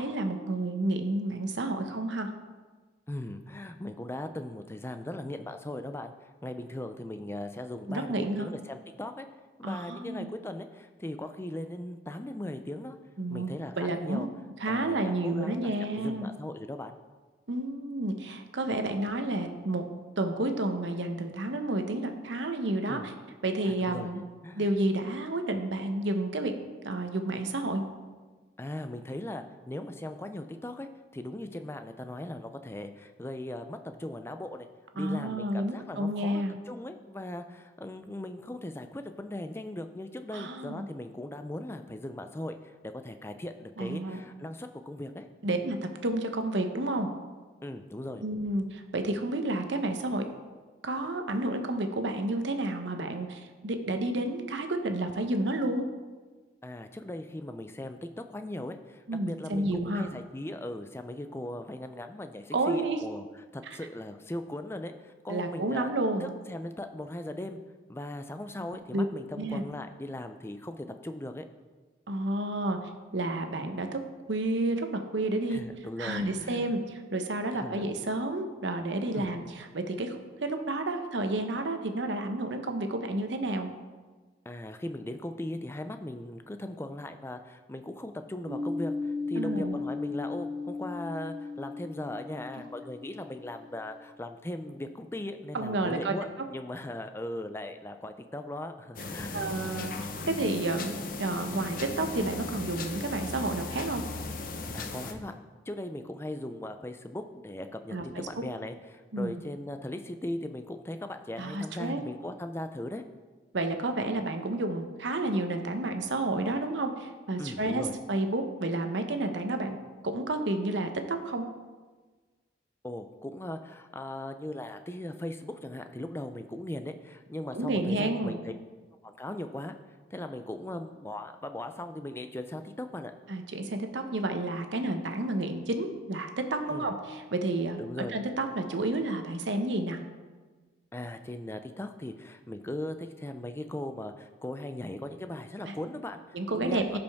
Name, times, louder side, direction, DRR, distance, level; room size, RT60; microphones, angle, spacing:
voice 1, 0.0-2.3 7.9-8.5 9.6-10.3 13.2-13.5 13.8-14.3 14.6-16.3 17.5-19.8 20.2-23.1 23.4-24.2 24.5-26.5 26.8-27.8 35.0-36.5 40.3-40.9 43.8-44.2 45.4-45.8 46.0-47.1 48.2-50.2 50.8-55.9 59.1-60.1 62.5-63.0 65.3-66.3 68.9-69.0 69.4-69.6 72.1-72.8 73.1-74.0 74.3-75.6 76.0-83.7 89.4-89.8 95.5-96.1 99.3-99.9 100.3-100.9 101.2-104.0 107.9-108.4 109.1-109.3 111.4-112.0 113.5-119.8 120.0-121.4 127.5-128.4 133.3-137.8 138.1-140.0 145.7-145.8 146.3-147.0, right 2 dB, 75° right, 6 dB, 0.8 m, -30 dB
voice 2, 3.1-9.3 9.6-13.0 13.3-14.3 14.7-17.0 22.8-23.1 23.6-24.2 24.4-24.7 28.6-34.7 34.9-45.3 47.6-48.2 56.6-65.9 66.2-67.6 67.9-71.4 75.5-76.7 77.5-77.9 79.1-79.3 84.5-96.3 96.5-99.5 104.7-105.4 105.7-113.0 117.4-117.9 122.8-128.5 129.0-129.8 130.1-133.1 136.7-136.9 137.8-138.2 140.9-146.2 146.5-147.0, left 1 dB, 15° left, 8 dB, 0.4 m, -39 dB
sound 1, 88.5-94.0, left 3 dB, 25° right, 0.8 m, -36 dB
sound 2, 99.0-105.1, left 3 dB, 45° left, 0.7 m, -37 dB
15.0 x 5.2 x 3.5 m, 1.4 s
head